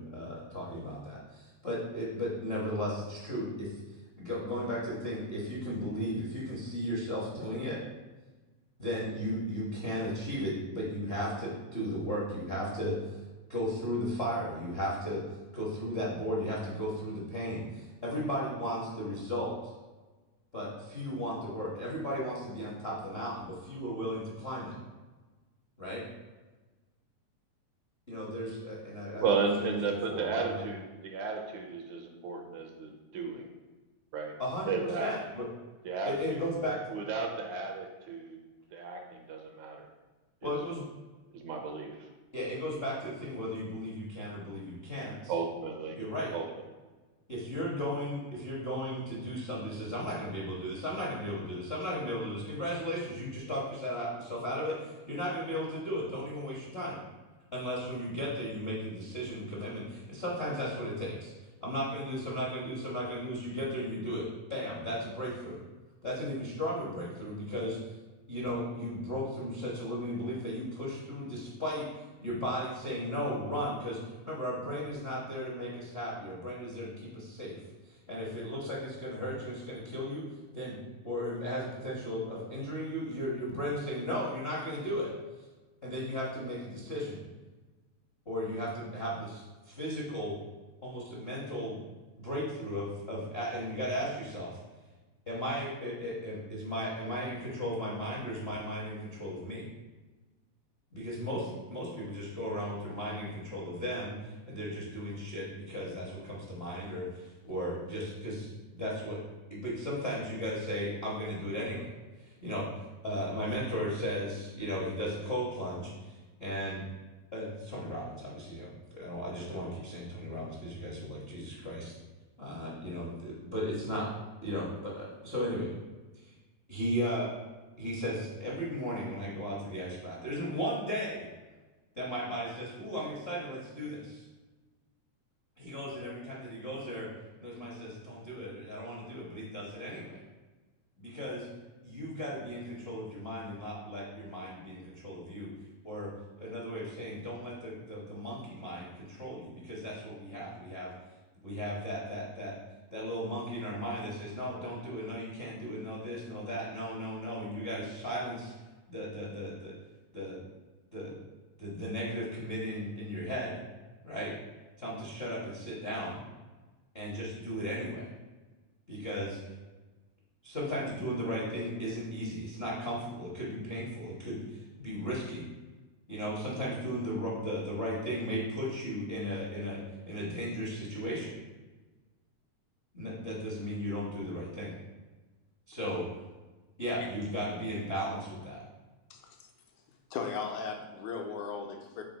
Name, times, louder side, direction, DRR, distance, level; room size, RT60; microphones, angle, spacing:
voice 1, 0.0-3.8 4.2-7.8 8.8-13.2 13.5-15.2 15.5-19.7 20.5-24.7 25.8-26.0 28.1-29.7 30.1-30.6 34.4-35.4 36.0-36.8 40.4-40.8 42.3-45.3 45.9-46.3 47.3-57.0 57.5-61.3 61.6-65.6 66.0-67.8 68.3-71.9 72.2-77.5 77.9-80.2 80.5-80.8 81.0-85.1 85.8-87.2 88.2-90.4 90.8-91.8 92.2-94.6 95.3-99.7 100.9-109.2 109.5-111.9 112.2-112.7 113.0-116.8 117.3-121.9 122.4-124.1 124.4-125.7 126.1-126.2 126.7-127.3 127.8-131.3 132.0-134.2 135.6-137.1 137.4-140.2 141.0-141.5 141.8-145.5 145.8-146.1 146.4-150.9 151.4-152.6 152.9-158.5 158.9-159.7 160.1-160.4 160.9-161.1 161.6-163.6 164.0-164.3 164.8-166.2 166.9-168.1 168.9-169.4 170.4-175.4 176.1-181.3 182.9-184.8 185.7-186.0 186.8-188.6, equal, 55° left, -6 dB, 0.6 m, -36 dB
voice 2, 29.1-33.5 34.1-34.3 34.7-35.1 35.9-36.4 36.9-38.4 38.7-39.9 40.4-40.6 41.3-42.1 45.3-46.0 46.3-46.4, right 4 dB, 85° right, 3 dB, 2.1 m, -34 dB
voice 3, 189.1-189.5 190.1-192.0, left 5 dB, 80° left, 2 dB, 2.2 m, -37 dB
5.7 x 4.2 x 4.1 m, 1.2 s
omnidirectional pair, 3.4 m